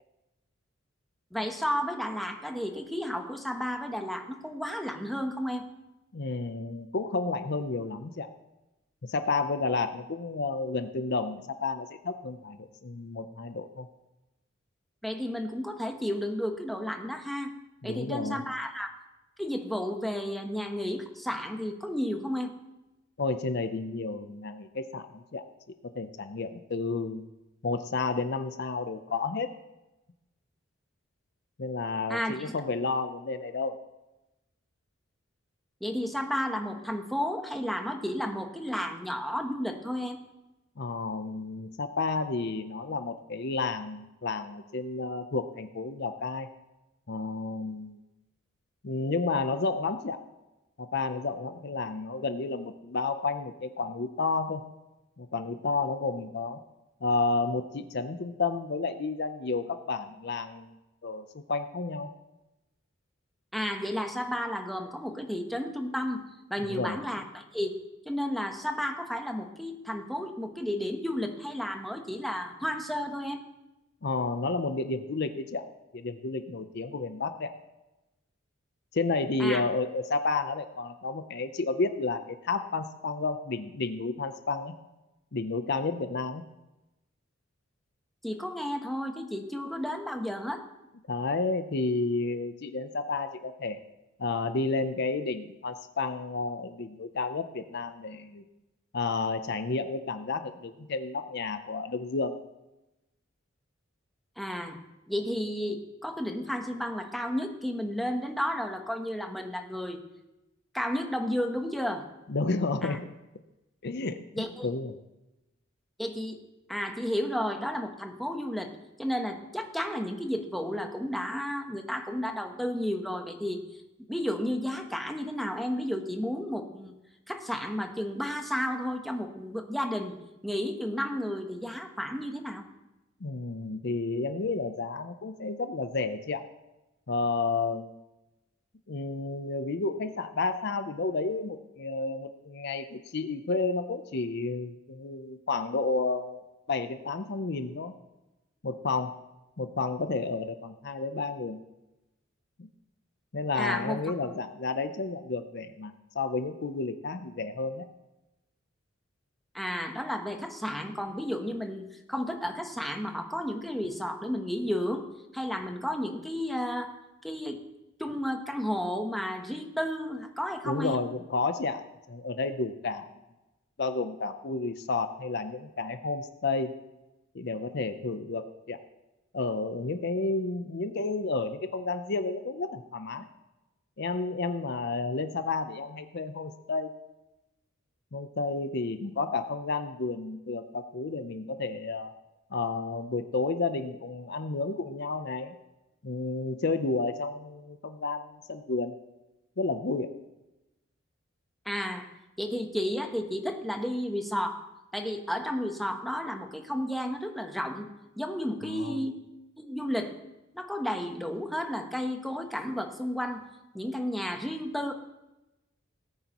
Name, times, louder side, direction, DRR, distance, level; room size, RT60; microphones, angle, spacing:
voice 1, 1.3-5.6 15.0-17.5 17.8-18.9 19.4-22.5 32.1-32.6 35.8-40.2 63.5-66.2 66.5-73.4 79.4-79.6 88.2-90.7 104.4-104.8 105.1-110.0 110.7-112.1 112.8-113.0 114.3-114.7 116.0-116.4 116.7-118.7 119.0-123.6 124.1-126.9 127.3-130.2 130.4-132.7 153.6-154.0 159.5-165.1 165.3-166.9 167.2-167.7 168.0-171.0 201.6-207.9 208.2-209.2 209.6-210.2 210.5-213.4 213.7-214.9, equal, ahead, 3 dB, 1.0 m, -32 dB
voice 2, 6.1-8.3 9.0-13.9 17.8-18.5 23.2-25.4 25.9-27.3 27.6-29.5 31.6-33.8 40.8-46.5 47.1-48.0 48.8-50.2 50.8-54.7 55.2-56.6 57.0-60.7 61.0-62.1 66.7-67.0 74.0-75.6 75.9-77.5 78.9-84.7 85.3-86.4 91.1-93.8 94.2-98.4 98.9-102.4 112.3-113.1 113.8-115.0 133.2-136.4 137.1-137.9 138.9-146.4 146.7-147.9 148.6-149.2 149.6-151.6 152.6-152.7 153.3-157.9 170.7-173.1 173.8-176.7 177.3-178.8 179.3-183.3 184.0-186.9 188.1-192.1 192.5-195.5 196.0-198.9 199.6-200.2 208.6-209.0, left 3 dB, 55° left, 10 dB, 0.6 m, -31 dB
18.0 x 9.3 x 3.0 m, 0.97 s
head